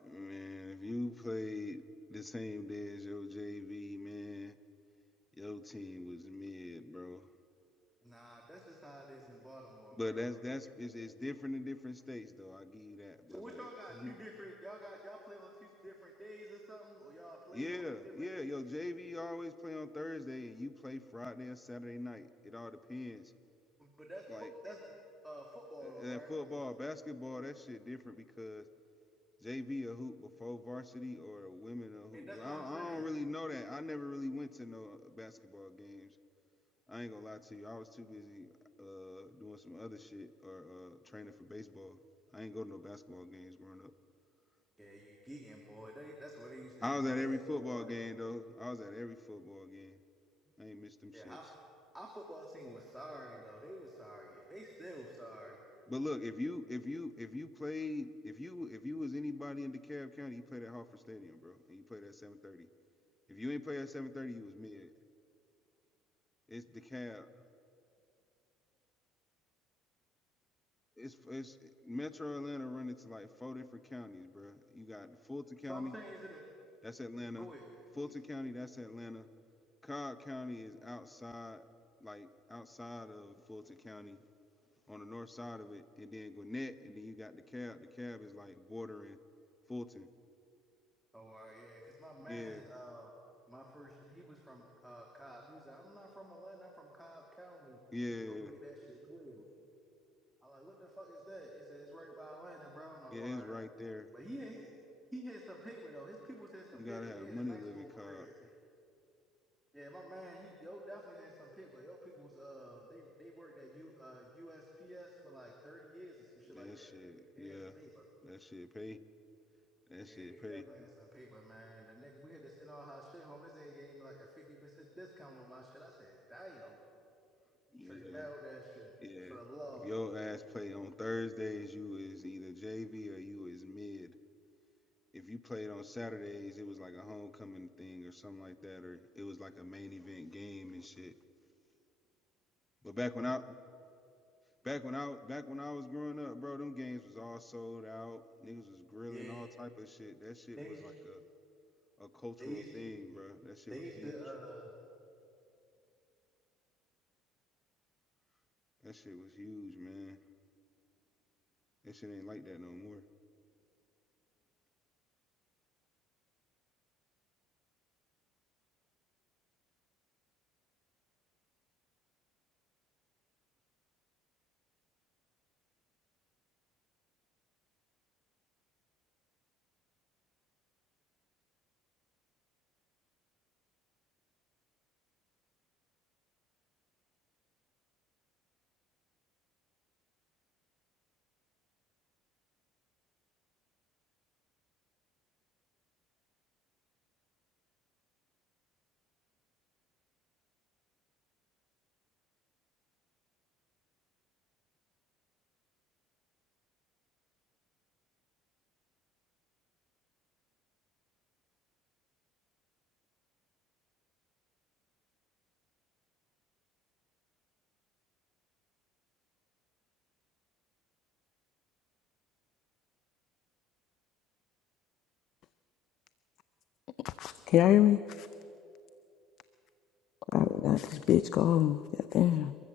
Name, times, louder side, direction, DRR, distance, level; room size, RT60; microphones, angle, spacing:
voice 1, 0.0-1.8 2.1-4.6 5.3-7.3 10.0-13.7 13.9-14.1 17.5-23.3 24.3-24.5 26.0-28.6 29.4-36.1 36.9-38.5 38.8-42.0 42.3-43.9 46.8-50.0 50.6-51.4 55.9-62.7 63.3-64.9 66.5-67.3 71.0-75.9 76.8-77.5 77.9-79.3 79.8-81.6 82.0-84.2 84.9-89.2 89.7-90.1 92.3-92.6 97.9-98.6 103.1-104.1 106.7-108.3 116.5-117.8 118.2-119.0 119.9-120.6 127.7-128.3 129.0-129.4 129.8-134.2 135.1-141.1 142.8-143.4 144.6-151.2 152.0-154.2 158.8-160.2 161.8-163.0, left 2 dB, 10° left, 11 dB, 1.1 m, -43 dB
voice 2, 8.0-10.3 13.3-18.5 23.8-24.8 25.2-26.6 32.1-33.1 33.5-33.7 44.8-47.9 51.1-51.5 51.9-55.6 75.6-76.4 77.4-77.7 78.0-78.1 91.1-93.1 93.5-97.8 98.3-99.5 100.4-103.6 104.1-104.6 105.1-108.4 109.7-118.3 120.0-126.8 127.8-129.9 149.1-149.4 150.6-150.9 152.4-153.2 153.7-154.7, equal, 5° right, -1 dB, 3.0 m, -50 dB
voice 3, 227.0-228.3 230.3-232.6, left 11 dB, 60° left, 15 dB, 0.5 m, -26 dB
29.5 x 14.5 x 7.5 m, 2.6 s
supercardioid pair, 100°, 0 cm